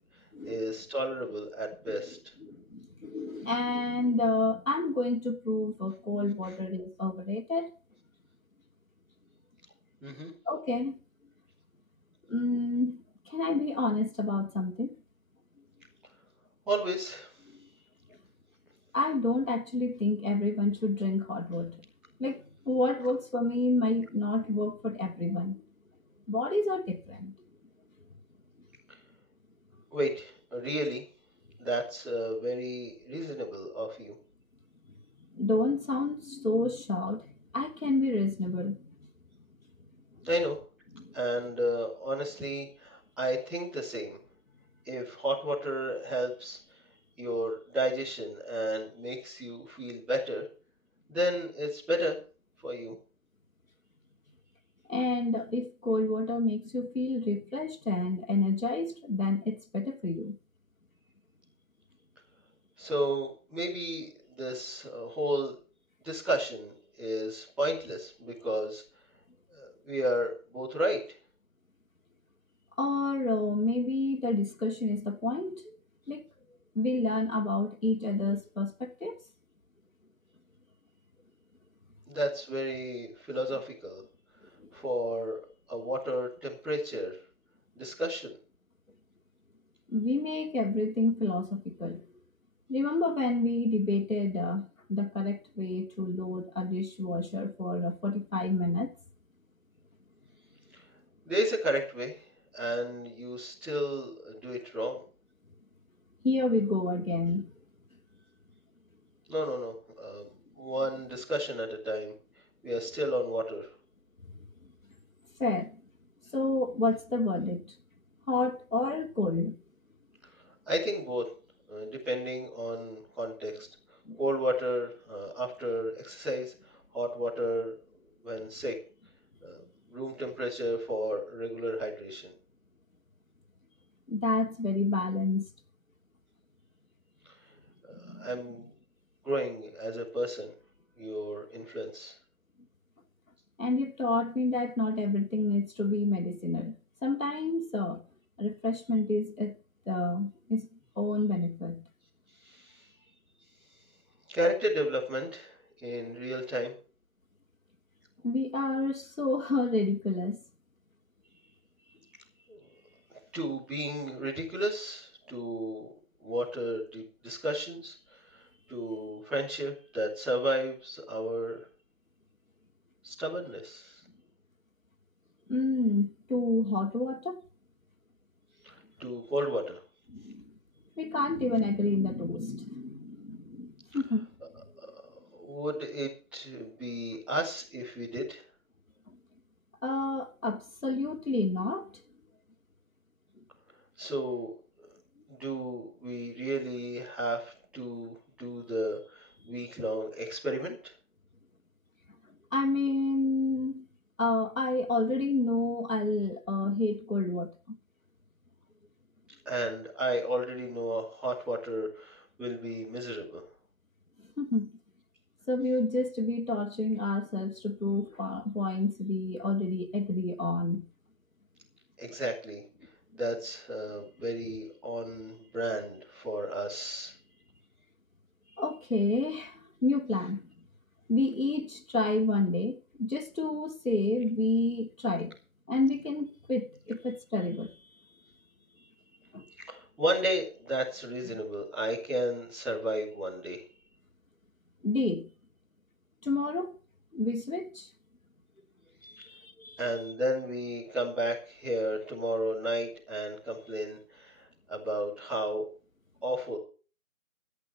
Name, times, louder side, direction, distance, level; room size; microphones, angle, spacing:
voice 1, 0.4-2.2 10.0-10.3 16.7-17.3 28.9-29.0 29.9-31.0 31.6-34.1 40.2-40.6 41.1-44.2 44.8-46.8 47.2-50.4 51.1-52.2 52.6-52.9 62.8-65.5 66.0-68.8 69.5-71.0 82.1-84.0 84.7-85.4 85.7-87.2 87.7-88.4 100.7-100.8 101.2-102.2 102.5-105.0 109.3-112.1 112.6-113.7 120.7-121.3 121.7-123.7 124.2-127.7 128.2-128.8 129.4-129.6 129.9-132.3 137.2-137.3 137.9-138.7 139.2-140.5 141.0-142.1 152.4-152.8 154.3-156.7 162.5-162.6 163.1-165.9 166.2-171.6 173.0-174.0 178.6-179.8 184.8-184.9 185.3-188.4 194.0-194.5 194.8-194.9 195.3-200.9 209.4-213.4 222.0-222.6 223.1-227.1 239.6-243.6 249.8-255.7 256.2-256.6, equal, ahead, 3.1 m, -33 dB
voice 2, 2.5-7.7 10.5-11.0 12.3-14.9 18.9-21.8 22.2-25.6 26.3-27.3 34.9-35.0 35.3-38.9 40.2-40.3 41.0-41.1 54.9-60.4 72.8-75.6 76.1-76.2 76.7-79.2 84.6-84.7 89.9-92.1 92.7-98.9 106.2-107.5 114.2-114.4 115.4-115.8 116.3-117.7 118.3-119.6 124.0-124.2 134.1-135.5 137.9-138.3 143.6-148.1 148.4-149.6 149.9-150.7 151.0-151.8 158.2-160.4 175.5-177.4 180.1-180.5 181.0-184.3 189.8-191.9 202.5-203.9 204.2-207.8 214.4-214.7 215.5-220.9 228.6-230.5 231.1-235.4 235.7-237.8 239.3-239.4 244.8-245.3 246.2-246.7 247.1-247.9 249.0-249.8, left 3 dB, 65° left, 3.1 m, -29 dB
16.0 x 8.3 x 7.2 m
figure-of-eight pair, 160°, 43 cm